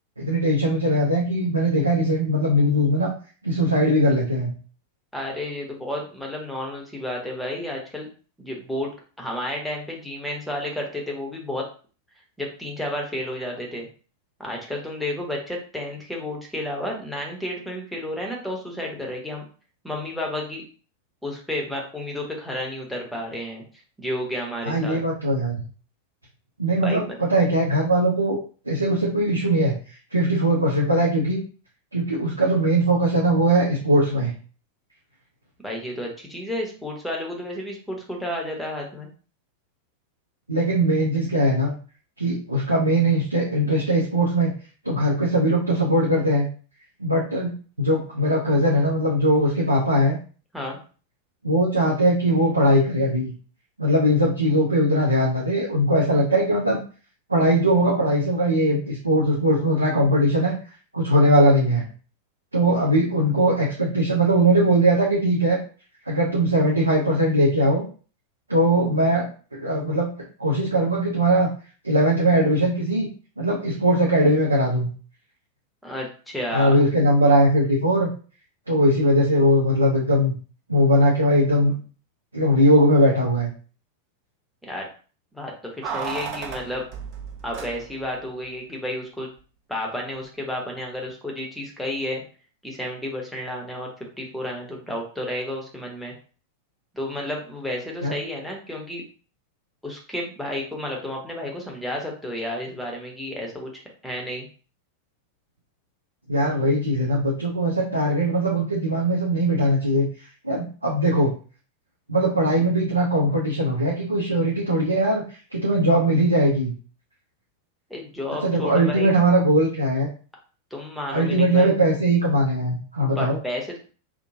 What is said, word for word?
इतनी टेंशन में चले जाते हैं कि मैंने देखा है रिसेंट मतलब न्यूज में ना कि सुसाइड भी कर लेते हैं। अरे ये तो बहुत मतलब नॉर्मल सी बात है भाई आजकल। जो बोर्ड हमारे टाइम पे जी मेंस वाले करते थे वो भी बहुत, जब तीन चार बार फेल हो जाते थे। आजकल तुम देखो बच्चा टेंथ के बोर्ड्स के अलावा नाइन्थ एट्थ में भी फेल हो रहा है ना, तो सुसाइड कर रहा है कि हम मम्मी पापा की उस पे ब- उम्मीदों पे खरा नहीं उतर पा रहे हैं, जो हो गया हमारे हाँ साथ। ये बात तो है यार। नहीं भाई मतलब मत- पता है क्या है, घर वालों को ऐसे उससे कोई इशू नहीं है। फिफ्टी फोर परसेंट, पता है क्योंकि क्योंकि उसका जो मेन फोकस है ना वो है स्पोर्ट्स में। भाई ये तो अच्छी चीज है, स्पोर्ट्स वालों को तो वैसे भी स्पोर्ट्स कोटा आ जाता है हाथ में। लेकिन मेन चीज क्या है ना कि उसका मेन इंटरेस्ट है स्पोर्ट्स में। तो घर के सभी लोग तो सपोर्ट करते हैं, बट जो मेरा कजन है ना, मतलब जो उसके पापा है, हाँ। वो चाहते हैं कि वो पढ़ाई करे अभी। मतलब इन सब चीजों पे उतना ध्यान ना दे, उनको ऐसा लगता है कि मतलब पढ़ाई जो होगा पढ़ाई से होगा, ये स्पोर्ट्स स्पोर्ट्स में उतना कंपटीशन है, कुछ होने वाला नहीं है। तो अभी उनको एक्सपेक्टेशन, मतलब उन्होंने बोल दिया था कि ठीक है, अगर तुम सेवेंटी फाइव परसेंट लेके आओ तो मैं अ, मतलब कोशिश करूंगा कि तुम्हारा इलेवेंथ में एडमिशन किसी मतलब स्पोर्ट्स एकेडमी में करा दूं। अच्छा। और अभी उसके नंबर आए फिफ्टी फोर, तो इसी वजह से वो मतलब एकदम मुंह बना के भाई एकदम एकदम वियोग में बैठा हुआ है। यार बात तो फिर सही है कि मतलब अब ऐसी बात हो गई है कि भाई उसको पापा ने उसके पापा ने अगर उसको ये चीज कही है कि सेवेंटी परसेंट लाना है और फिफ्टी फोर आना है, तो डाउट तो रहेगा उसके मन में। तो मतलब वो वैसे तो यार सही है ना, क्योंकि उसके भाई को मतलब तुम अपने भाई को समझा सकते हो यार इस बारे में कि ऐसा कुछ है नहीं। यार वही चीज है ना, बच्चों को ऐसा टारगेट मतलब उनके दिमाग में सब नहीं बिठाना चाहिए। यार अब देखो, मतलब पढ़ाई में भी इतना कंपटीशन हो गया है कि कोई श्योरिटी थोड़ी है यार कि तुम्हें जॉब मिल ही जाएगी। जॉब अच्छा देखो, छोड़ो भाई। अल्टीमेट हमारा गोल क्या है? तुम मानोगे नहीं अल्टीमेटली हमें भाई। पैसे ही कमाने हैं। हाँ प- बताओ। पैसे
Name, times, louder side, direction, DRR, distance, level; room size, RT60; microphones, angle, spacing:
voice 1, 0.2-3.1 3.4-4.5 24.7-25.6 26.6-27.0 27.3-28.4 28.7-29.7 30.1-31.4 31.9-34.3 40.5-41.7 42.2-44.5 44.8-46.5 47.0-47.5 47.8-50.2 51.4-53.3 53.8-56.8 57.3-60.5 60.9-61.9 62.5-65.6 66.1-67.8 68.5-70.1 70.4-71.5 71.8-73.1 73.4-74.9 76.5-78.1 78.7-80.3 80.7-81.7 82.3-83.5 98.0-98.1 106.3-110.1 110.4-111.3 112.1-115.2 115.5-116.7 118.4-120.1 121.1-123.4, right 1 dB, 80° right, -3 dB, 0.5 m, -20 dB
voice 2, 5.1-8.1 8.4-8.9 9.2-11.7 12.4-13.9 14.4-19.4 19.8-20.6 21.2-23.6 24.0-25.0 26.7-27.2 35.6-39.1 50.5-50.8 75.8-76.8 84.6-84.9 85.3-86.9 87.4-89.3 89.7-92.2 92.6-93.9 94.2-96.1 96.9-99.0 99.8-104.4 117.9-119.1 120.7-121.8 123.2-123.8, left 1 dB, ahead, -1 dB, 0.9 m, -31 dB
Keys jangling, 85.8-88.2 88.4-88.5, right 6 dB, 40° right, 0.7 m, -34 dB
2.7 x 2.1 x 2.7 m, 0.38 s
figure-of-eight pair, 90°, 0 cm